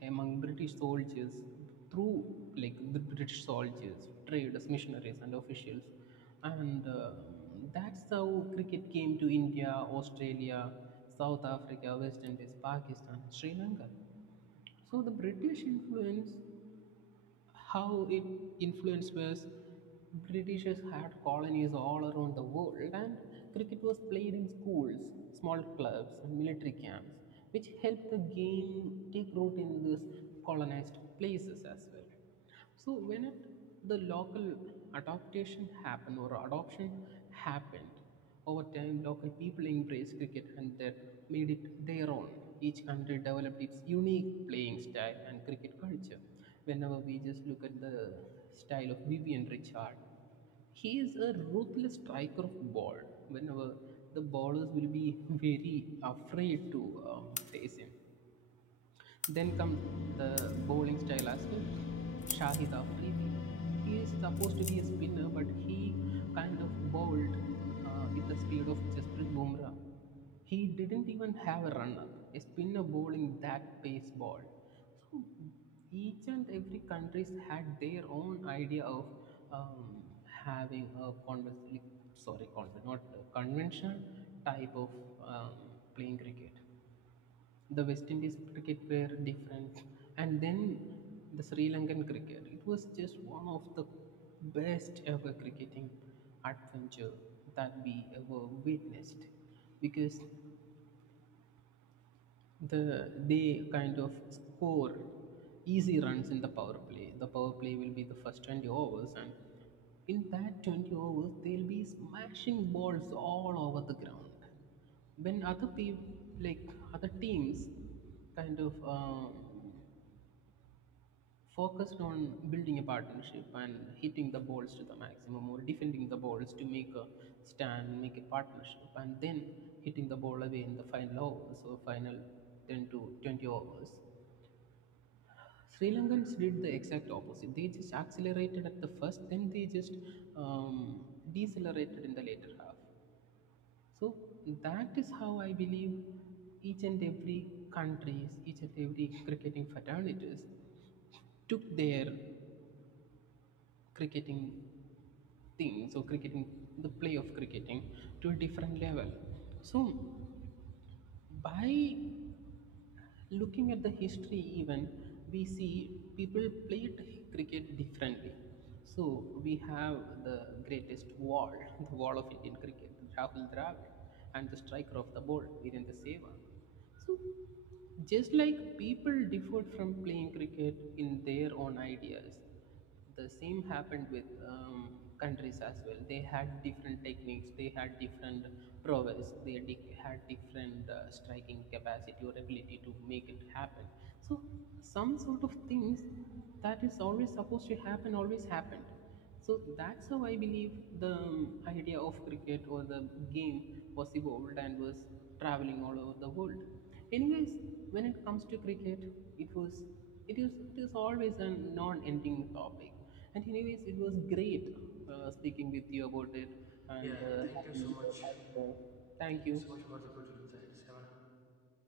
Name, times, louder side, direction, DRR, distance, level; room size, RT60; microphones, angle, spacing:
voice 1, 0.0-5.8 6.1-10.7 11.2-13.9 14.9-16.4 17.5-18.3 18.6-19.4 20.1-25.0 25.4-30.0 30.4-30.9 31.2-32.1 32.5-33.4 33.8-34.6 34.9-38.0 38.5-40.9 41.3-48.3 48.5-50.0 50.8-53.8 54.1-57.9 59.0-61.8 62.3-63.3 63.8-67.4 67.8-69.8 70.5-74.5 75.1-75.5 75.9-79.1 79.5-81.8 82.2-84.2 84.5-86.5 87.7-89.8 90.2-90.9 91.3-93.9 94.4-95.9 96.4-97.2 97.6-99.1 99.8-100.3 102.6-104.2 104.6-105.0 105.7-109.3 110.1-114.3 115.2-116.1 116.3-117.7 118.4-119.8 121.5-127.3 127.6-129.5 129.8-132.2 132.7-133.9 135.3-142.8 144.0-146.0 146.6-150.4 151.1-151.2 151.5-152.2 153.9-154.6 155.6-160.3 161.3-162.0 163.0-165.9 166.2-168.4 168.9-173.9 174.1-176.4 177.0-177.3 178.0-182.3 183.1-194.5 194.8-196.0 196.6-198.8 199.4-203.6 204.0-205.0 205.4-206.6 206.9-207.6 207.9-209.1 209.4-209.8 210.3-214.7 215.1-216.5 216.9-217.5 217.7-218.8 219.2-219.6, right 10 dB, 80° right, 16 dB, 1.1 m, -39 dB
sound 1, 57.4-57.5 59.2-59.4 60.4-60.6 61.2-61.3 62.2-62.7 64.4-64.8, left 5 dB, 25° left, 1.2 m, -41 dB
sound 2, 59.4-69.4, left 4 dB, 45° left, 3.7 m, -39 dB
voice 2, 216.6-218.7 219.3-221.1, equal, 10° right, 0 dB, 5.5 m, -53 dB
27.0 x 20.0 x 7.4 m, 2.3 s
cardioid pair, 90°, 30 cm